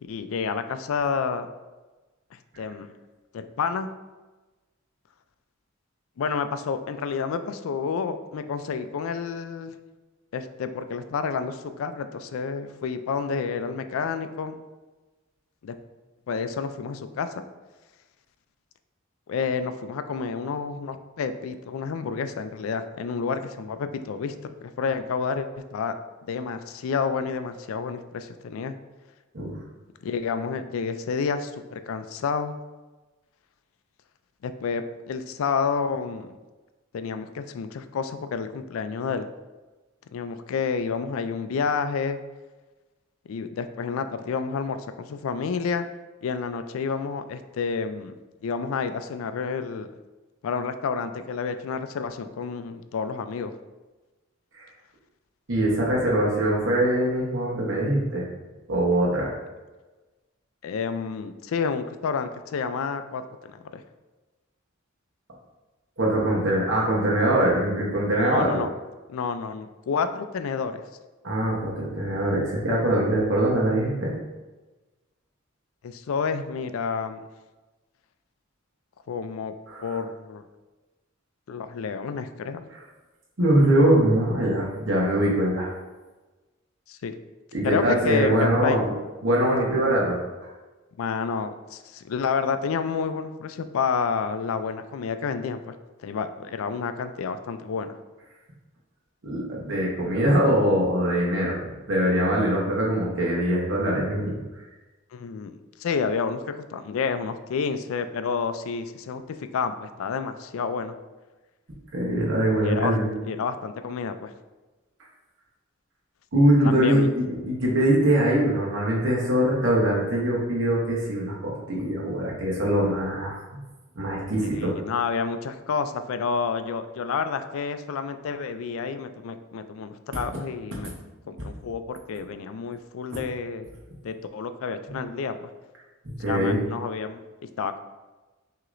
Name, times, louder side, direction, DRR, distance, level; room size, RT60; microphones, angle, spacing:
voice 1, 0.0-1.5 2.3-2.9 3.3-3.9 6.2-9.8 10.3-14.6 15.6-15.8 16.3-17.4 19.3-24.3 24.6-25.9 26.2-28.8 30.0-32.6 34.4-36.3 36.9-39.3 40.1-42.2 43.3-45.9 46.2-48.1 48.4-49.9 50.4-53.5 60.6-63.8 68.3-68.7 69.1-70.8 75.8-77.2 79.1-79.5 79.8-80.4 81.5-82.6 86.9-87.1 87.6-88.8 91.0-95.7 96.0-97.9 105.1-110.9 112.6-113.0 113.2-114.3 116.6-117.1 124.4-130.9 131.3-133.7 134.0-135.5 136.3-137.2 137.6-137.8, left 5 dB, 75° left, 10 dB, 0.4 m, -29 dB
voice 2, 55.5-58.2 58.7-59.3 66.0-68.6 71.2-74.1 79.7-80.0 83.4-85.7 87.5-88.9 89.2-90.2 99.2-101.6 101.9-104.3 111.9-113.1 116.3-123.6 123.9-124.8 136.2-136.6, right 1 dB, 65° right, -4 dB, 1.0 m, -23 dB
6.1 x 2.9 x 2.5 m, 1.2 s
head